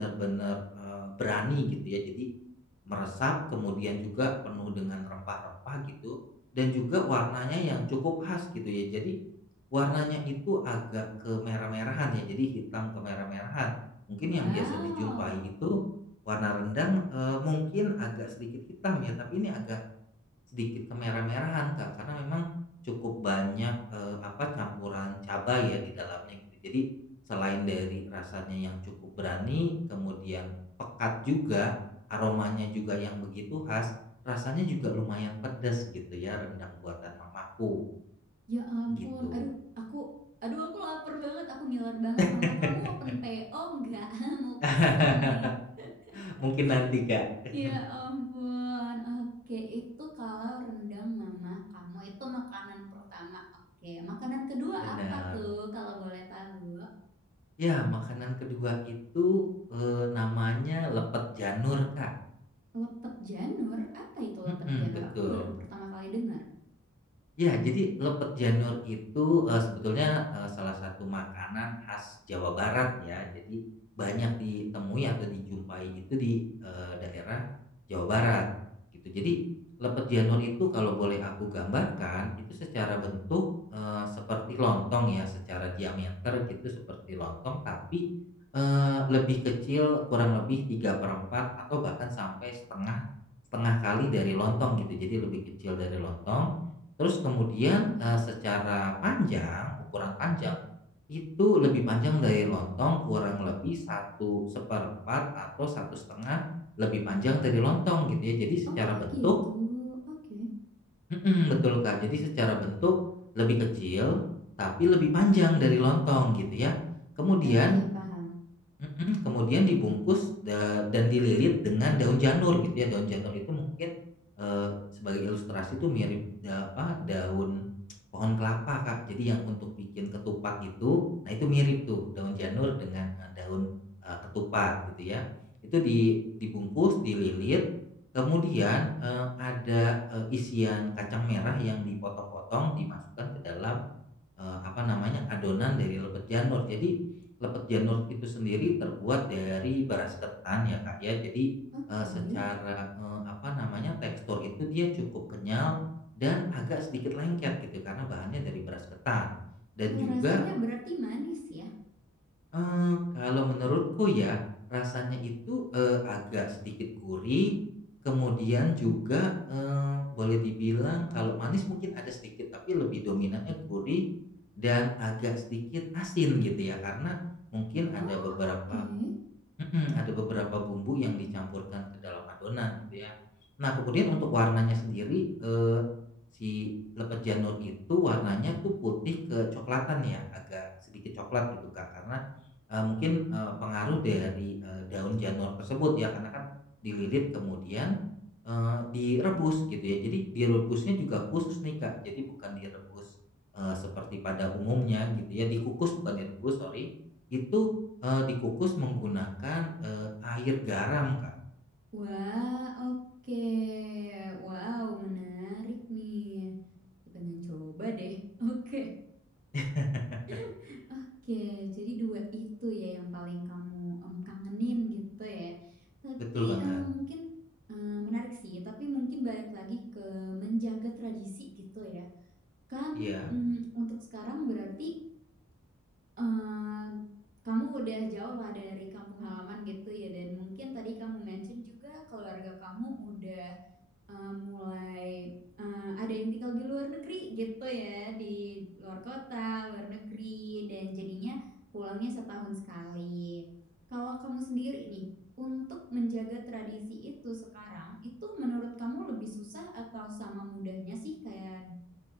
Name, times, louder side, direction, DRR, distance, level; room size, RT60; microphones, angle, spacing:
voice 1, 0.0-2.3 2.9-6.2 6.5-9.1 9.7-13.7 14.1-15.8 16.3-18.5 18.8-19.8 20.5-22.4 22.8-26.4 26.7-26.8 27.3-28.8 29.1-30.5 31.0-31.7 32.1-33.9 34.2-37.8 38.9-39.4 42.2-42.3 44.6-45.5 46.1-47.3 47.6-47.7 54.8-55.3 57.6-61.0 61.4-62.1 64.7-65.5 67.4-73.6 74.0-77.5 77.9-78.4 79.0-79.4 79.8-83.4 83.7-86.7 87.1-88.0 88.5-91.4 91.7-93.0 93.5-95.4 95.6-96.5 97.0-100.6 101.1-104.4 104.7-106.4 106.8-109.3 111.2-113.0 113.3-114.2 114.6-116.7 117.2-117.8 118.8-123.9 124.4-124.7 125.0-127.6 128.1-133.7 134.0-135.2 135.6-137.6 138.1-143.8 144.4-146.9 147.4-148.0 148.2-150.1 150.4-151.5 151.9-152.1 152.3-155.8 156.2-158.8 159.1-159.3 159.8-160.4 162.5-164.4 164.7-166.7 167.0-167.5 168.0-172.2 172.7-174.0 174.6-177.2 177.5-178.8 179.7-183.1 183.6-185.8 186.4-186.7 187.0-191.4 191.7-192.2 192.7-196.5 196.8-198.0 198.4-203.0 203.5-206.9 207.3-207.7 208.0-211.3 219.5-219.9 226.3-226.8 232.9-233.3, left 2 dB, 35° left, 2 dB, 0.4 m, -30 dB
voice 2, 14.2-15.5 38.5-39.5 39.9-40.0 40.4-44.6 45.0-45.5 45.8-46.9 47.5-53.4 53.8-56.9 62.7-62.9 63.2-66.4 108.7-110.5 117.4-118.3 151.7-152.4 159.9-161.7 178.0-179.1 211.9-212.9 213.2-216.5 217.1-218.9 220.3-225.5 226.0-227.3 227.7-232.1 232.7-234.9 236.2-237.0 237.4-243.5 244.1-245.3 245.6-251.4 251.7-253.4 253.9-255.0 255.4-255.6 255.9-258.0 258.2-261.7, right 1 dB, 40° right, -1 dB, 0.6 m, -37 dB
4.0 x 2.1 x 2.3 m, 0.70 s
head